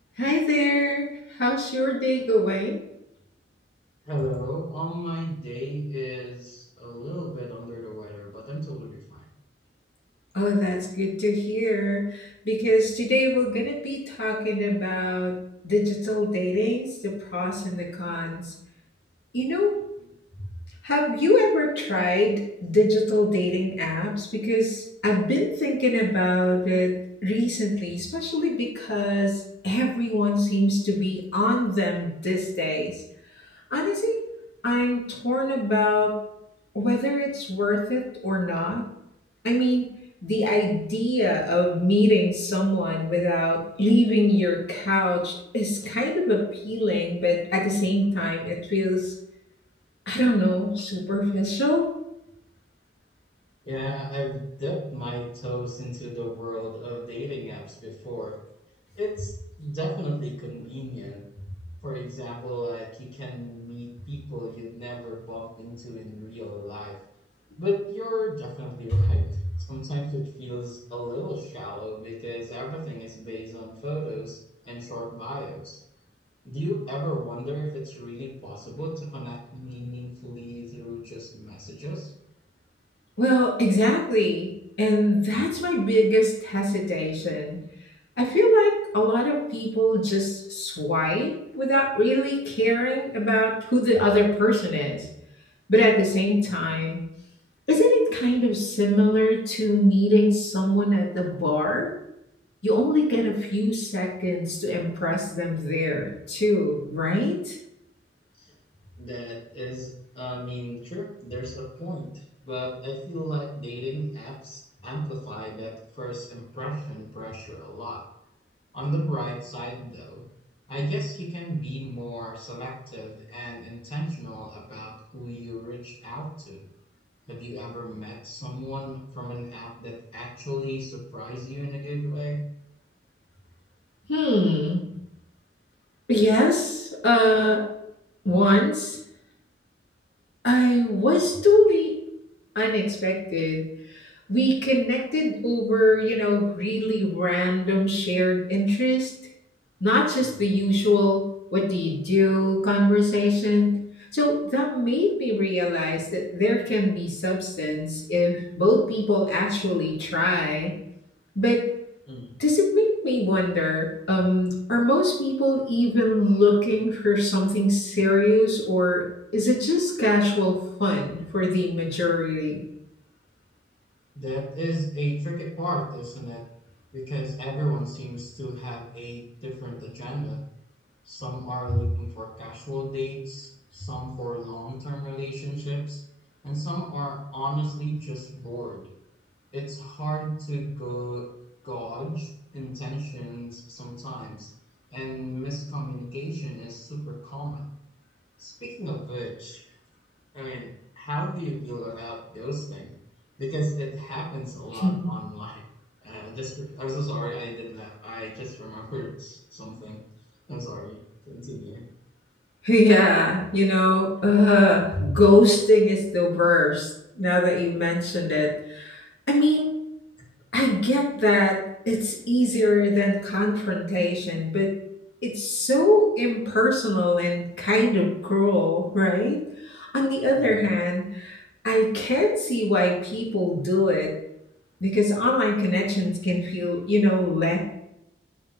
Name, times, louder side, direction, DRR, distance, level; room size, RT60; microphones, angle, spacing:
voice 1, 0.2-2.8 10.3-15.3 15.6-18.4 19.3-19.7 20.8-26.9 27.2-32.9 33.7-34.2 34.6-36.2 36.7-38.8 39.4-39.9 40.2-49.1 50.1-51.8 68.9-69.0 83.2-84.5 84.8-87.6 88.2-95.1 95.7-97.0 97.7-101.9 102.6-107.6 134.1-134.8 136.1-137.6 138.2-139.0 140.4-141.9 142.5-143.6 144.0-149.1 149.8-153.8 154.1-160.7 161.3-161.6 162.4-169.0 169.3-172.6 204.8-205.1 212.6-216.9 217.2-219.7 220.5-221.6 221.9-224.7 225.2-234.1 234.8-237.6, left 1 dB, 70° left, -2 dB, 2.8 m, -22 dB
voice 2, 4.0-9.2 20.0-20.1 53.6-58.4 59.0-59.3 59.6-61.2 61.8-66.9 67.6-69.2 69.7-74.4 74.6-75.8 76.4-82.1 96.4-96.5 108.4-108.5 109.0-118.0 118.7-120.2 120.7-126.6 127.3-132.4 150.2-150.6 162.1-162.4 174.1-176.4 176.9-180.4 181.0-186.0 186.4-188.8 189.5-191.3 191.6-194.5 194.9-197.6 198.4-199.6 200.3-200.7 201.0-202.9 203.4-205.6 206.0-210.0 210.5-211.0 211.3-211.8 230.3-230.6, equal, 30° left, -3 dB, 2.8 m, -34 dB
9.1 x 5.4 x 5.5 m, 0.80 s
head